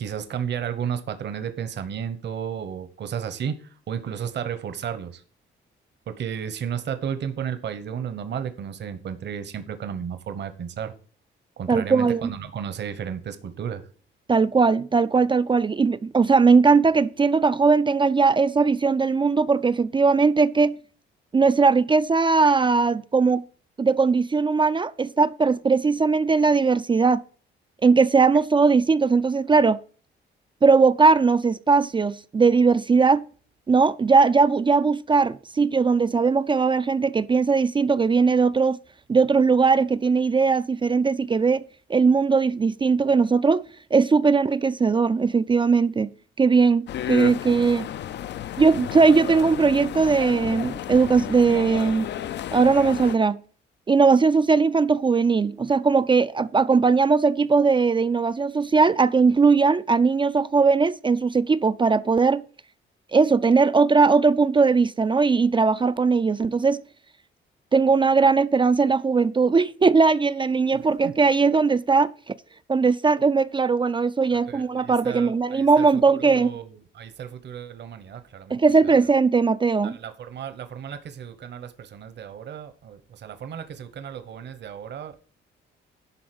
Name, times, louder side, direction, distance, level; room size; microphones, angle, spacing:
voice 1, 0.0-5.2 6.1-10.9 11.6-13.8 71.0-71.1 74.3-75.9 76.2-79.0 79.8-85.2, right 8 dB, 60° right, 1.2 m, -33 dB
voice 2, 11.7-12.3 14.3-20.8 21.3-23.4 23.8-27.2 27.8-29.8 30.6-33.3 33.7-38.8 39.1-41.6 41.9-43.6 43.9-46.1 46.4-47.9 48.6-52.1 52.5-53.4 53.9-62.4 63.1-66.8 67.7-72.3 72.7-76.5 78.5-80.0, right 4 dB, 25° right, 0.4 m, -19 dB
sound 1, 46.9-53.2, left 11 dB, 60° left, 0.5 m, -32 dB
11.5 x 3.9 x 7.8 m
cardioid pair, 90°, 20 cm